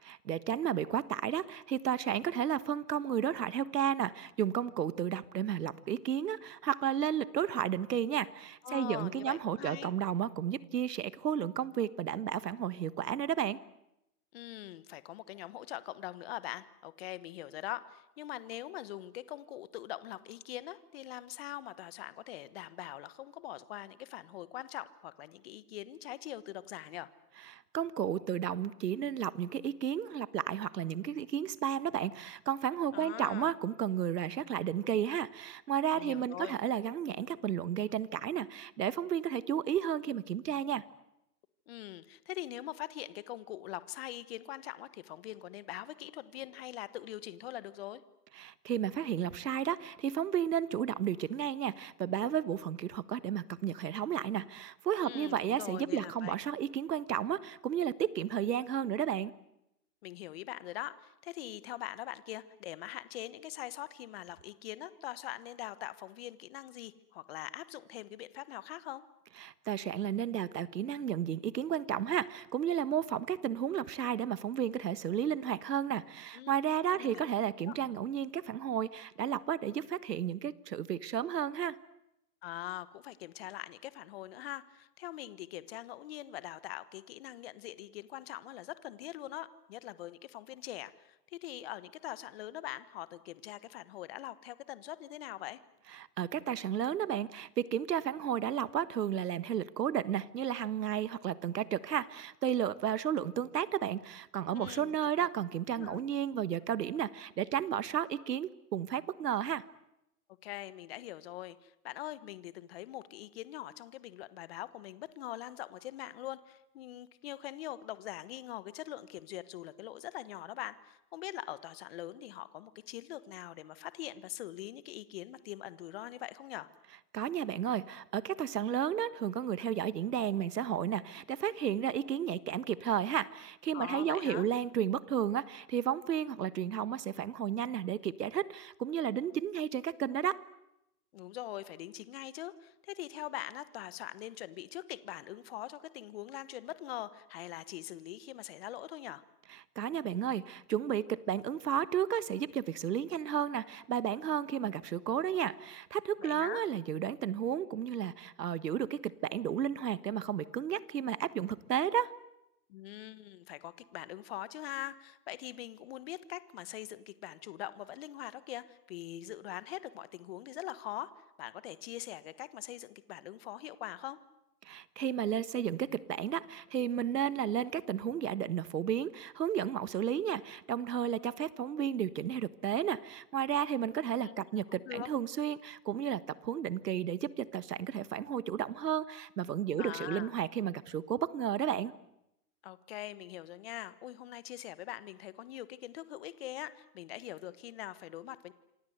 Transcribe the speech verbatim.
Để tránh mà bị quá tải đó, thì tòa soạn có thể là phân công người đối thoại theo ca nè, dùng công cụ tự đọc để mà lọc ý kiến á, hoặc là lên lịch đối thoại định kỳ nha. Xây dựng Ờ, cái như vậy nhóm hỗ cũng trợ hay. cộng đồng á, cũng giúp chia sẻ cái khối lượng công việc và đảm bảo phản hồi hiệu quả nữa đó bạn. Ừm, phải có một cái nhóm hỗ trợ cộng đồng nữa à bạn? Ok, mình hiểu rồi đó. Nhưng mà nếu mà dùng cái công cụ tự động lọc ý kiến á, thì làm sao mà tòa soạn có thể đảm bảo là không có bỏ qua những cái phản hồi quan trọng hoặc là những cái ý kiến trái chiều từ độc giả nhỉ? Công cụ tự động chỉ nên lọc những cái ý kiến lặp lại hoặc là những cái ý kiến spam đó bạn. Còn phản hồi quan trọng á, À, cũng cần người rà soát lại định kỳ ha. Ngoài ra mình thì hiểu mình có rồi. thể là gắn nhãn các bình luận gây tranh cãi nè, để phóng viên có thể chú ý hơn khi mà kiểm tra nha. Ừm, thế thì nếu mà phát hiện cái công cụ lọc sai ý kiến quan trọng á, thì phóng viên có nên báo với kỹ thuật viên hay là tự điều chỉnh thôi là được rồi? Khi mà phát hiện lọc sai đó, thì phóng viên nên chủ động điều chỉnh ngay nha, và báo với bộ phận kỹ thuật á, để mà cập nhật hệ thống lại nè. Phối hợp như Ừm, vậy đúng á, sẽ rồi, giúp nên là là không bỏ vậy. sót ý kiến quan trọng á, cũng như là tiết kiệm thời gian hơn nữa đó bạn. Mình hiểu ý bạn rồi đó. Thế thì theo bạn đó bạn kia, để mà hạn chế những cái sai sót khi mà lọc ý kiến á, tòa soạn nên đào tạo phóng viên kỹ năng gì hoặc là áp dụng thêm cái biện pháp nào khác không? Tòa soạn là nên đào tạo kỹ năng nhận diện ý kiến quan trọng ha, cũng như là mô phỏng các tình huống lọc sai để mà phóng viên có thể xử lý linh hoạt hơn nè. Ừm, Ngoài ra đó, cái này thì mình có thể là kiểm tra ngẫu nhiên các phản hồi đã lọc á, để giúp phát hiện những cái sự việc sớm hơn ha. à, cũng phải kiểm tra lại những cái phản hồi nữa ha. Theo mình thì kiểm tra ngẫu nhiên và đào tạo cái kỹ năng nhận diện ý kiến quan trọng á là rất cần thiết luôn á, nhất là với những cái phóng viên trẻ. Thế thì ở những cái tòa soạn lớn đó bạn, họ tự kiểm tra cái phản hồi đã lọc theo cái tần suất như thế nào vậy? Ở các tài sản lớn đó bạn, việc kiểm tra phản hồi đã lọc á, thường là làm theo lịch cố định nè, như là hàng ngày hoặc là từng ca trực ha, tùy lựa vào số lượng tương tác đó bạn. Còn ở một số Ừm. nơi đó còn kiểm tra ngẫu nhiên vào giờ cao điểm nè, để tránh bỏ sót ý kiến bùng phát bất ngờ ha. OK, mình đã hiểu rồi. Bạn ơi, mình thì từng thấy một cái ý kiến nhỏ trong cái bình luận bài báo của mình bất ngờ lan rộng ở trên mạng luôn. Ừm, nhiều khiến nhiều độc giả nghi ngờ cái chất lượng kiểm duyệt dù là cái lỗi rất là nhỏ đó bạn. Không biết là ở tòa soạn lớn thì họ có một cái chiến lược nào để mà phát hiện và xử lý những cái ý kiến mà tiềm ẩn rủi ro như vậy không nhở? Có nha bạn ơi, ở các tòa soạn lớn đó thường có người theo dõi diễn đàn mạng xã hội nè, để phát hiện ra ý kiến nhạy cảm kịp thời ha. Khi mà thấy Ờ, dấu vậy hiệu hả? lan truyền bất thường á, thì phóng viên hoặc là truyền thông á, sẽ phản hồi nhanh nè, để kịp giải thích, cũng như là đính chính ngay trên các kênh đó đó. Đúng rồi, phải đính chính ngay chứ. Thế thì theo bạn á, tòa soạn nên chuẩn bị trước kịch bản ứng phó cho cái tình huống lan truyền bất ngờ hay là chỉ xử lý khi mà xảy ra lỗi thôi nhở? Có nha bạn ơi, chuẩn bị kịch bản ứng phó trước á, sẽ giúp cho việc xử lý nhanh hơn nè, bài bản hơn khi mà gặp sự cố đó nha. Thách thức Vậy lớn hả? á, là dự đoán tình huống, cũng như là ờ, giữ được cái kịch bản đủ linh hoạt để mà không bị cứng nhắc khi mà áp dụng thực tế đó. Ừm, phải có kịch bản ứng phó chứ ha. Vậy thì mình cũng muốn biết cách mà xây dựng kịch bản chủ động và vẫn linh hoạt đó kìa. Vì dự đoán hết được mọi tình huống thì rất là khó. Bạn có thể chia sẻ cái cách mà xây dựng kịch bản ứng phó hiệu quả không? Khi mà lên xây dựng cái kịch bản đó, thì mình nên là lên các tình huống giả định là phổ biến, hướng dẫn mẫu xử lý nha, đồng thời là cho phép phóng viên điều chỉnh theo thực tế nè. Ngoài ra thì mình có thể là Ừm, cập nhật kịch cũng bản được. thường xuyên, cũng như là tập huấn định kỳ để giúp cho tài soạn có thể phản hồi chủ động hơn, mà vẫn giữ được sự linh À, hoạt khi mà gặp sự cố bất ngờ đó bạn. ok, mình hiểu rồi nha. Ui, hôm nay chia sẻ với bạn mình thấy có nhiều cái kiến thức hữu ích ghê á. Mình đã hiểu được khi nào phải đối mặt với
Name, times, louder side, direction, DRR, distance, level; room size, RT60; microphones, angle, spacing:
voice 1, 0.2-13.6 27.5-40.8 48.4-59.3 69.4-81.8 95.9-109.6 127.1-140.4 149.7-162.1 174.6-191.9, right 10 dB, 85° right, 17 dB, 1.5 m, -33 dB
voice 2, 8.6-9.9 14.3-27.1 32.9-33.5 35.9-36.6 41.7-48.0 55.0-56.3 60.0-69.0 76.3-76.5 76.9-77.2 77.6-77.8 82.4-95.6 104.5-105.3 105.7-106.0 110.4-126.7 133.7-134.5 141.1-149.2 156.2-156.6 162.7-174.2 184.1-185.1 189.8-190.3 192.6-198.5, left 15 dB, 40° left, 15 dB, 1.3 m, -43 dB
27.5 x 24.5 x 8.0 m, 0.83 s
hypercardioid pair, 160°, 47 cm